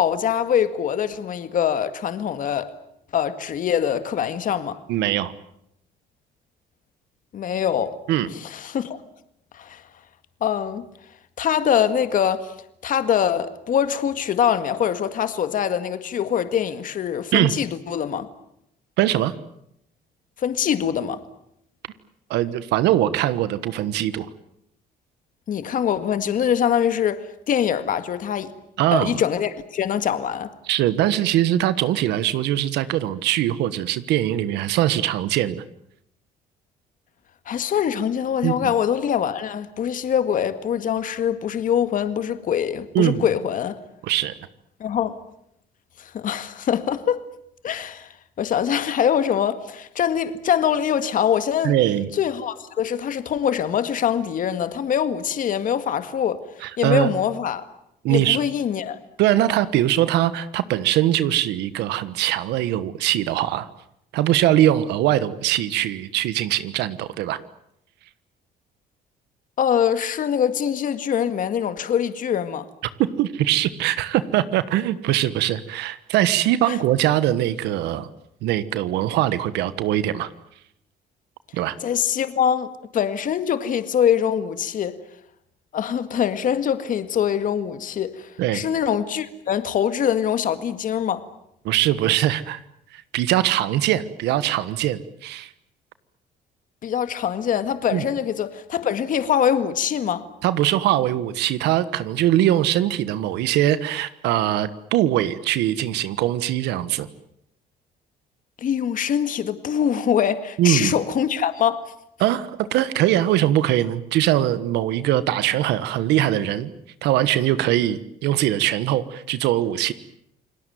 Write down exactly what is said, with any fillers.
保家卫国的这么一个传统的呃职业的刻板印象吗？没有。没有。嗯。嗯，它的那个它的播出渠道里面，或者说它所在的那个剧或者电影是分季度的吗？分什么？分季度的吗？呃，反正我看过的不分季度。你看过不分季度，那就相当于是电影儿吧，就是它呃一啊。整个电影时间能讲完。是，但是其实它总体来说，就是在各种剧或者是电影里面还算是常见的。还算是常见的。我天，我感觉嗯。我都列完了，不是吸血鬼，不是僵尸，不是幽魂，不是鬼，不是鬼嗯，魂。不是。然后我想想还有什么战地战斗力又强。我现在对。最好奇的是，他是通过什么去伤敌人的？他没有武器，也没有法术，也没有呃，魔法，也不你说会意念。对啊，那它比如说它它本身就是一个很强的一个武器的话，它不需要利用额外的武器去去进行战斗，对吧？呃，是那个《进击的巨人》里面那种车力巨人吗？不是。不是不是，在西方国家的那个那个文化里会比较多一点嘛，对吧？在西方本身就可以作为一种武器。呃，本身就可以作为一种武器，是对。那种巨人投掷的那种小地精吗？不是不是，比较常见，比较常见。比较常见，它本身就可以嗯。做，它本身可以化为武器吗？它不是化为武器，它可能就利用身体的某一些呃部位去进行攻击，这样子。利用身体的部位，赤手嗯。空拳吗？啊，对，可以啊，为什么不可以呢？就像某一个打拳很很厉害的人，他完全就可以用自己的拳头去作为武器。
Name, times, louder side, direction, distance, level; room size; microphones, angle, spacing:
voice 1, 0.0-2.7 3.1-4.8 7.3-8.0 8.3-9.0 9.5-9.8 10.4-10.8 11.4-12.5 12.8-18.3 20.4-21.2 25.5-28.5 28.9-30.5 37.5-43.8 44.8-45.2 46.0-47.2 47.6-48.1 48.4-51.8 52.1-56.4 56.8-57.6 58.1-59.0 69.6-72.7 76.7-76.8 81.8-85.0 85.7-91.2 96.8-100.2 108.6-111.8, left 9 dB, 50° left, 1.9 m, -23 dB
voice 2, 4.9-5.3 8.1-8.3 17.3-17.5 19.0-19.3 22.3-24.3 28.8-29.2 30.7-35.6 38.4-38.7 42.9-43.3 44.0-44.3 51.6-52.1 56.6-57.1 58.0-58.4 59.2-63.7 64.1-67.4 73.2-78.1 78.4-80.3 81.5-81.7 88.4-88.6 91.6-92.6 92.9-95.5 97.9-98.0 100.4-107.1 110.6-110.9 112.2-116.7 117.0-119.9, right 13 dB, 85° right, 1.3 m, -21 dB
28.5 x 19.5 x 9.2 m
cardioid pair, 110°, 17 cm